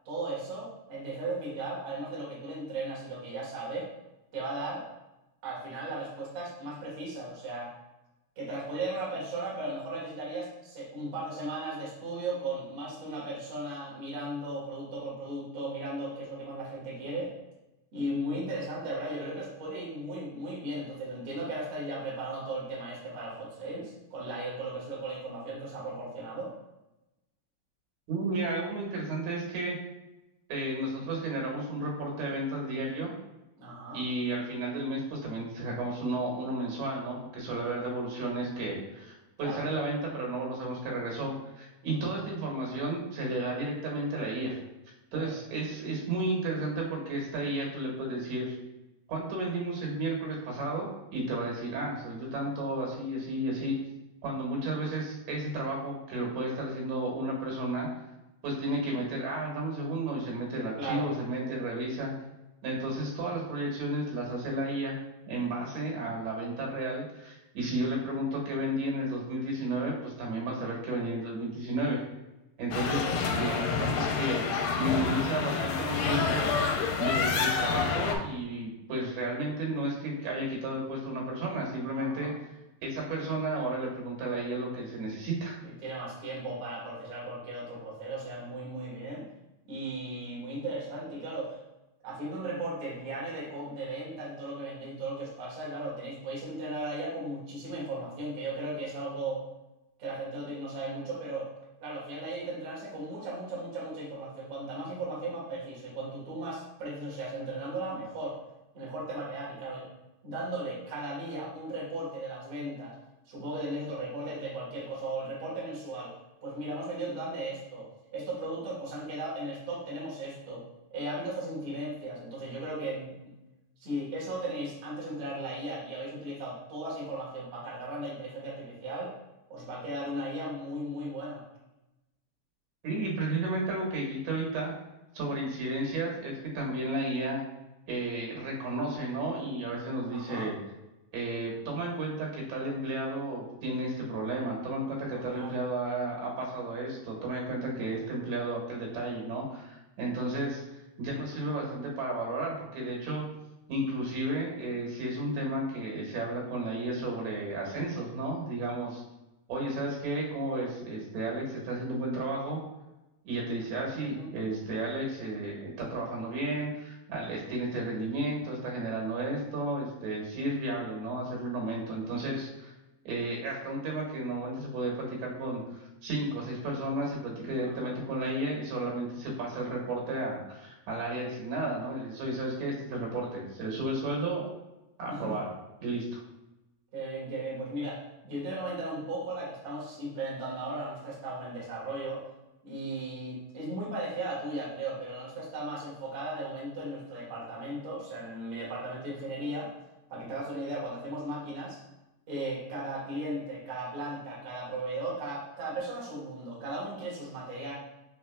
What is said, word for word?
todo eso, el tejido artificial, además de lo que tú le entrenas y lo que ya sabe, te va a dar al final las respuestas más precisas. O sea, que te las podría dar una persona, pero a lo mejor necesitarías un par de semanas de estudio con más de una persona mirando producto por producto, mirando qué es lo que más la gente quiere. Y muy interesante, ¿verdad? Yo creo que os puede ir muy, muy bien. Entonces, entiendo que ahora estáis ya preparando todo el tema este para el hot sales, con la, con lo que es, con la información que os ha proporcionado. Mira, algo muy interesante es que eh, nosotros generamos un reporte de ventas diario Ajá. y al final del mes pues también sacamos uno, uno mensual, ¿no? Porque suele haber devoluciones que pues sale a la Claro. venta pero no lo sabemos que regresó. Y toda esta información se le da directamente a la I A. Entonces Claro. es, es muy interesante porque esta I A tú le puedes decir, ¿cuánto vendimos el miércoles pasado? Y te va a decir, ah, se vendió tanto, así, así, así. Cuando muchas veces ese trabajo que lo puede estar haciendo una persona, pues tiene que meter, ah, dame un segundo, y se mete el archivo, se Claro. mete, revisa. Entonces todas las proyecciones las hace la I A en base a la venta real. Y si yo le pregunto qué vendí en el dos mil diecinueve, pues también vas a ver qué vendí en el dos mil diecinueve. Entonces, eh, digamos que minimiza bastante el tiempo de, de trabajo y pues realmente no es que haya quitado el puesto a una persona, simplemente Ajá. esa persona ahora le pregunta a la I A lo que se necesita. Y tiene más tiempo para procesar cualquier otro proceso, o sea, muy, muy bien. Y muy interesante. Y claro, haciendo un reporte diario de, co- de venta, de todo lo que vendéis, todo lo que os pasa, claro, tenéis, podéis entrenar a ella con muchísima información, que yo creo que es algo que la gente no, tiene- no sabe mucho, pero claro, al final de ahí hay que entrenarse con mucha, mucha, mucha, mucha información. Cuanta más información, más preciso. Y cuanto tú más preciso seas entrenándola, mejor. Y mejor te va a quedar. Y claro, dándole cada día un reporte de las ventas, supongo que tendréis otros reportes de cualquier cosa, o el reporte mensual. Pues mira, hemos vendido total de esto. Estos productos pues han quedado en stock, tenemos esto. Eh, ha habido estas incidencias. Entonces yo creo que si eso lo tenéis antes de entrenar la I A y habéis utilizado toda esa información para cargarla en la inteligencia artificial, os va a quedar una I A muy, muy buena. Y, y precisamente algo que dijiste ahorita sobre incidencias es que también la I A eh, reconoce, ¿no? Y a veces nos dice, Ajá, eh, toma en cuenta que tal empleado tiene este problema, toma en cuenta que tal total. empleado ha, ha pasado esto, toma en cuenta que este empleado aquel detalle, ¿no? Entonces, ya nos sirve bastante para valorar, porque de hecho, inclusive, eh, si es un tema que se habla con la I A sobre ascensos, ¿no? Digamos, oye, ¿sabes qué? ¿Cómo ves? Este, Alex está haciendo un buen trabajo y ya te dice, ah, sí, Ujú. este Alex eh, está trabajando bien, Alex tiene este rendimiento, está generando esto, este, sí es viable, ¿no? Hacerle un aumento. Entonces, eh, hasta un tema que normalmente se podía platicar con cinco o seis personas, se platica directamente Ajá. con la I A y solamente se pasa el reporte a, al área designada, ¿no? Y le dices, oye, ¿sabes qué? Este es el reporte. Se le sube el sueldo, aprobado, y listo. Qué bien, qué bien. Pues mira, yo te voy a comentar un poco la que estamos implementando ahora. La nuestra está aún en desarrollo y es muy parecida a la tuya, creo, pero la nuestra está más enfocada de momento en nuestro departamento, o sea, en mi departamento de ingeniería. Para que te hagas una idea, cuando hacemos máquinas, eh, cada cliente, cada planta, cada proveedor, cada, cada persona es un mundo, cada uno quiere sus materiales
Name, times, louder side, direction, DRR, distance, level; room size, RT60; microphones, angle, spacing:
voice 1, 0.1-3.9 4.3-4.9 5.4-7.7 8.4-17.3 17.9-26.5 33.6-34.0 39.4-39.6 41.8-42.2 45.1-45.4 60.8-61.1 73.0-73.2 73.7-73.8 82.0-82.3 85.6-89.3 89.7-91.6 92.0-99.4 100.0-101.5 101.8-108.4 108.7-109.9 110.2-113.0 113.3-116.1 116.4-120.6 120.9-123.1 123.8-129.1 129.5-131.4 140.1-140.5 145.1-145.5 147.6-147.9 164.0-164.3 177.6-178.0 185.1-185.3 186.9-192.2 192.6-199.7 200.1-201.8 202.3-207.7, right 2 dB, 55° right, -6 dB, 1.9 m, -36 dB
voice 2, 28.1-29.8 30.5-33.1 33.9-44.6 45.1-48.6 49.1-53.8 54.2-57.9 58.4-62.1 62.6-65.0 65.3-72.0 72.6-76.5 77.0-82.3 82.8-85.6 132.8-134.7 135.1-137.4 137.9-140.5 141.1-150.6 151.0-153.3 153.7-159.0 159.5-162.6 163.2-172.7 173.0-184.5 185.0-185.5 185.8-186.2, right 2 dB, 85° right, -2 dB, 3.1 m, -33 dB
sound 1, 72.7-78.2, left 5 dB, 90° left, 2.5 m, -28 dB
5.9 x 3.6 x 2.2 m, 0.96 s
omnidirectional pair, 4.4 m